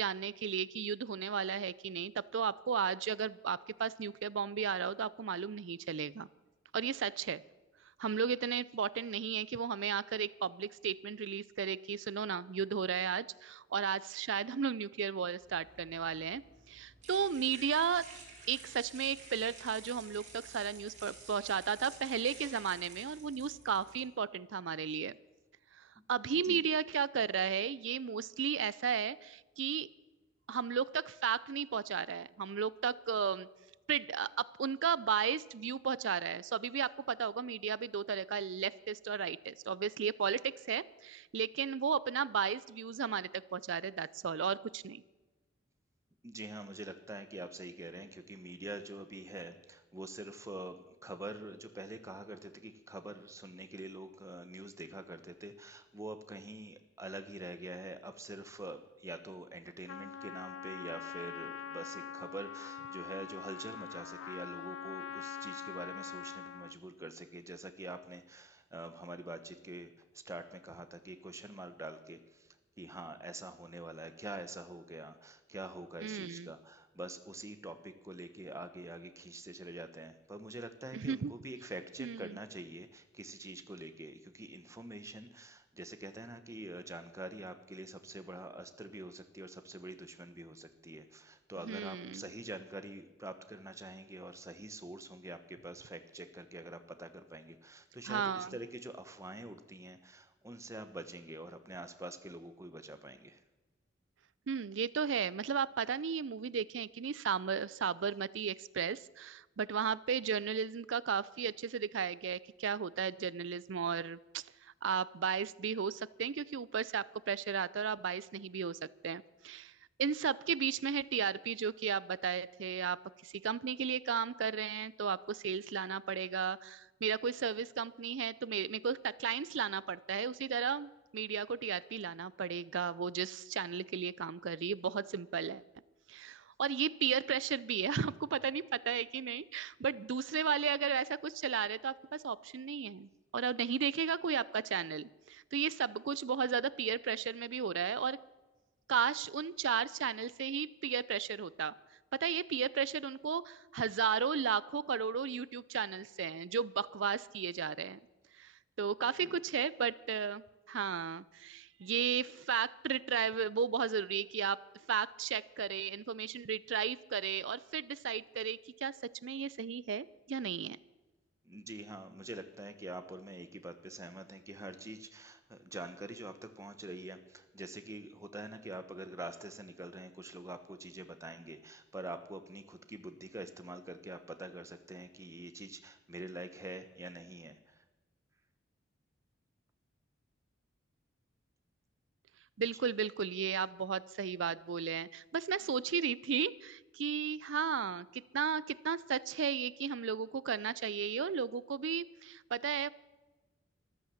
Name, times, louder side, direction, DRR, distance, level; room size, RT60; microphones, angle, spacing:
voice 1, 0.0-6.3 6.7-7.4 8.0-16.4 16.7-18.1 18.5-25.2 26.1-29.9 30.5-33.5 33.9-45.0 76.0-76.5 80.9-81.3 82.0-82.4 91.6-92.3 98.1-98.5 104.5-114.4 114.8-119.7 120.0-135.6 136.1-148.2 148.9-151.7 152.2-158.0 158.4-158.5 158.8-164.6 164.9-168.9 169.2-170.8 192.6-202.9, right 7 dB, 80° right, 21 dB, 0.5 m, -34 dB
sound 1, 15.4-24.0, right 4 dB, 40° right, 4.8 m, -53 dB
voice 2, 46.2-103.4 159.2-159.4 171.4-187.8 192.7-192.8, right 1 dB, 15° right, 9 dB, 1.2 m, -46 dB
Trumpet, 59.9-66.8, left 8 dB, 85° left, 0.4 m, -44 dB
14.0 x 13.5 x 7.1 m, 1.2 s
head